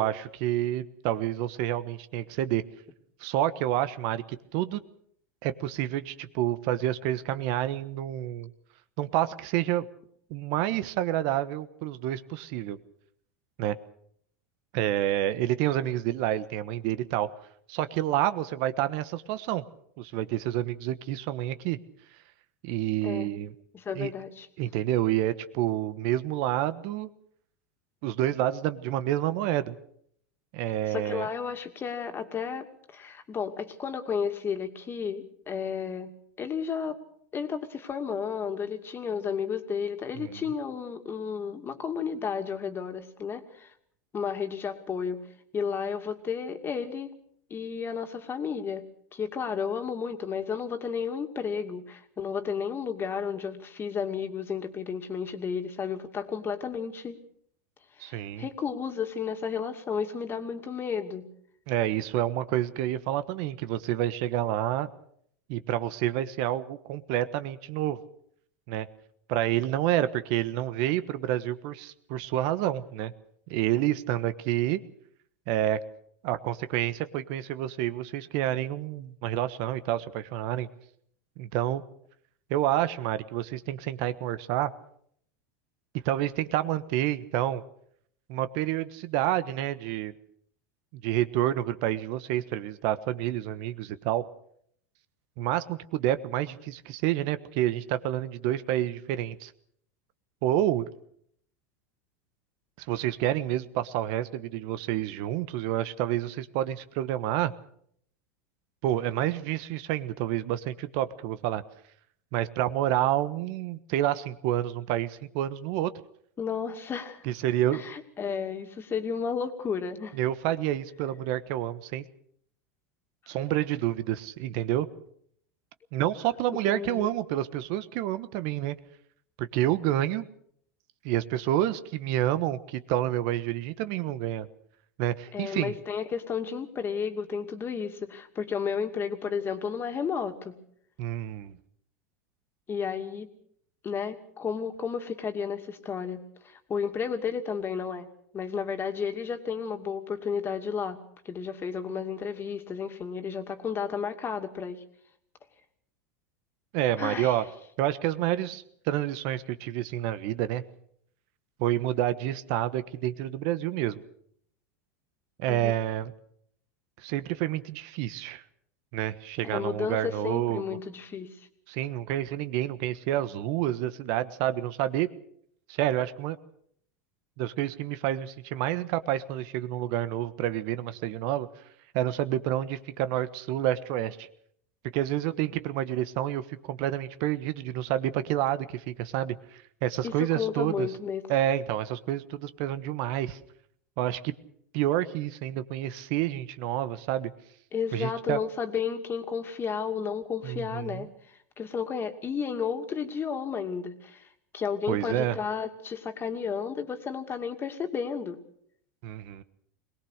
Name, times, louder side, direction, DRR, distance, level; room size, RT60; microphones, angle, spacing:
voice 1, 0.0-2.6 3.2-4.2 4.5-4.8 5.4-8.5 9.0-9.9 10.3-12.8 13.6-13.7 14.7-17.3 17.7-19.6 20.0-21.8 22.6-23.5 23.9-24.1 24.6-27.1 28.0-29.8 30.5-31.3 40.2-40.3 58.0-58.4 61.7-64.9 65.5-68.0 68.7-68.9 69.3-73.1 73.5-74.8 75.5-75.8 76.2-80.7 81.4-81.8 82.5-84.7 86.0-87.6 88.3-90.1 91.0-94.3 95.4-99.5 100.4-100.9 102.8-107.5 108.8-111.6 112.3-115.9 117.2-117.8 120.1-122.0 123.3-124.9 125.9-128.8 129.4-130.3 131.0-134.5 135.0-135.7 141.0-141.6 156.7-157.4 157.8-160.6 161.6-164.0 165.4-166.1 167.0-168.4 168.9-170.8 171.7-175.1 175.7-176.4 177.4-181.5 181.9-184.3 184.9-190.9 191.3-193.4 194.0-194.3 194.7-197.3 197.9-198.4 200.4-201.1 204.9-205.4 209.0-209.4, right 13 dB, 60° right, 13 dB, 1.3 m, -28 dB
voice 2, 23.7-24.5 30.9-37.0 37.3-43.7 44.1-45.3 45.5-47.1 47.5-48.8 49.1-57.2 58.0-61.3 116.4-117.3 117.7-120.2 126.7-127.1 135.3-140.6 142.7-143.3 143.8-148.1 148.3-154.8 157.0-157.4 165.5-165.8 169.4-171.5 190.0-191.2 197.7-208.4, left 6 dB, 25° left, 7 dB, 2.4 m, -32 dB
22.0 x 19.5 x 6.6 m, 0.67 s
supercardioid pair, 115°, 9 cm